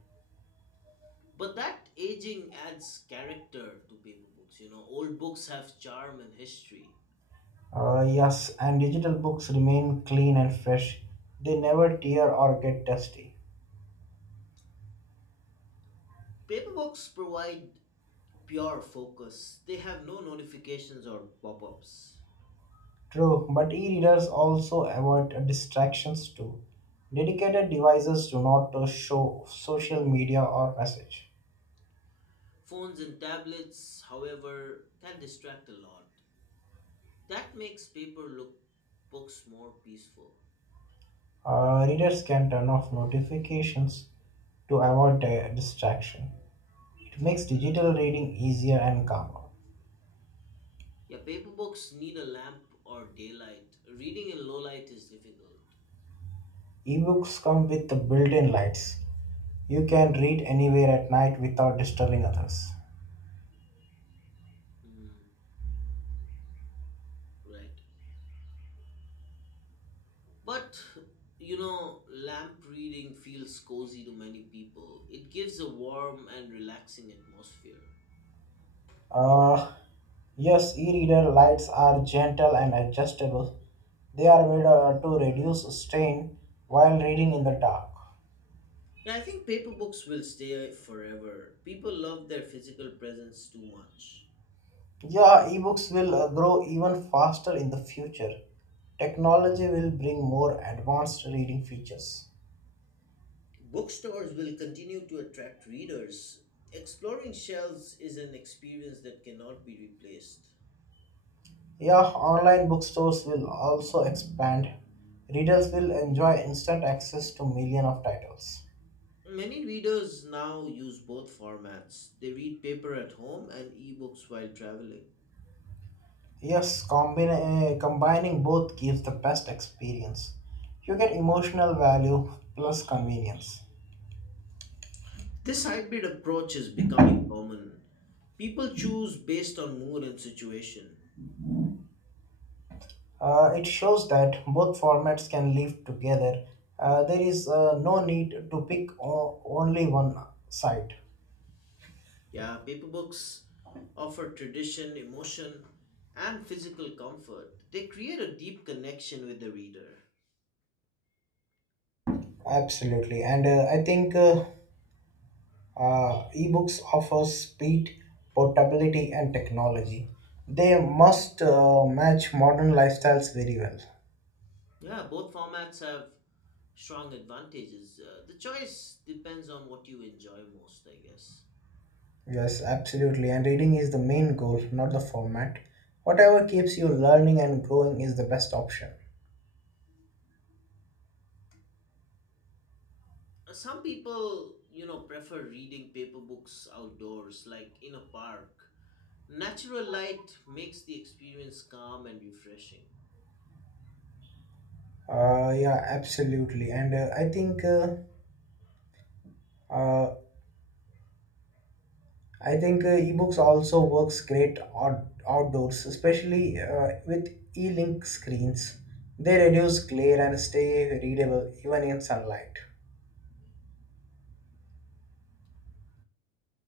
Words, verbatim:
But that aging adds character to paper books. You know, old books have charm and history. Uh, yes, and digital books remain clean and fresh. They never tear or get dusty. Paper books provide pure focus. They have no notifications or pop ups. True, but e-readers also avoid distractions too. Dedicated devices do not uh, show social media or message. Phones and tablets, however, can distract a lot. That makes paper look books more peaceful. Uh, readers can turn off notifications to avoid di- distraction. It makes digital reading easier and calmer. Yeah, paper books need a lamp or daylight. Reading in low light is difficult. Ebooks come with the built-in lights. You can read anywhere at night without disturbing others. Hmm, right. But, you know, lamp reading feels cozy to many people. It gives a warm and relaxing atmosphere. Uh, yes, e-reader lights are gentle and adjustable. They are made uh, to reduce strain while reading in the dark. Yeah, I think paper books will stay forever. People love their physical presence too much. Yeah, ebooks will uh, grow even faster in the future. Technology will bring more advanced reading features. Bookstores will continue to attract readers. Exploring shelves is an experience that cannot be replaced. Yeah, online bookstores will also expand. Readers will enjoy instant access to millions of titles. Many readers now use both formats. They read paper at home and ebooks while traveling. Yes, combine, uh, combining both gives the best experience. You get emotional value plus convenience. This hybrid approach is becoming common. People choose based on mood and situation. Uh, it shows that both formats can live together. Uh, there is uh, no need to pick o- only one side. Yeah, paper books offer tradition, emotion, and physical comfort. They create a deep connection with the reader. Absolutely, and uh, I think uh, uh, ebooks offer speed, portability, and technology. They must uh, match modern lifestyles very well. Yeah, both formats have strong advantages. Uh, the choice depends on what you enjoy most, I guess. Yes, absolutely, and reading is the main goal, not the format. Whatever keeps you learning and growing is the best option. Uh, Some people, you know, prefer reading paper books outdoors, like in a park. Natural light makes the experience calm and refreshing. Uh, yeah, absolutely, and uh, I think uh, uh, I think uh, ebooks also works great out- outdoors, especially uh, with e-link screens. They reduce glare and stay readable even in sunlight.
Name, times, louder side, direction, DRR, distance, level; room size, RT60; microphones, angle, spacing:
voice 1, 1.3-6.9 16.5-17.7 18.5-22.2 32.7-36.0 37.2-38.5 39.1-40.3 51.1-52.6 52.8-55.6 64.8-65.3 67.4-67.7 70.4-71.0 71.4-77.9 78.9-79.0 89.0-94.2 103.6-106.4 106.7-110.4 119.2-125.0 135.0-137.8 138.4-141.0 152.3-153.4 154.0-155.6 156.1-160.0 174.8-176.1 176.8-181.4 193.5-198.7 199.3-202.8, left 5 dB, 80° left, 4 dB, 1.2 m, -39 dB
voice 2, 7.7-10.9 11.4-13.2 23.1-26.5 27.1-31.2 41.4-44.0 44.7-46.3 47.2-49.3 56.9-58.9 59.7-62.7 79.1-79.7 80.4-83.5 84.1-86.3 86.7-87.8 95.0-98.3 99.0-102.2 111.8-114.7 115.3-118.6 126.4-130.3 130.8-132.3 132.6-133.6 136.8-137.3 141.2-141.8 143.2-146.4 146.8-150.2 150.5-150.8 153.7-153.8 162.1-164.5 165.8-167.9 168.4-170.1 170.5-173.8 182.3-185.5 186.1-188.9 205.1-207.9 209.7-210.1 212.4-217.2 217.5-218.7 219.2-222.6, right 1 dB, 5° right, 7 dB, 0.8 m, -24 dB
4.9 x 2.4 x 4.0 m, 0.38 s
hypercardioid pair, 90°, 40 cm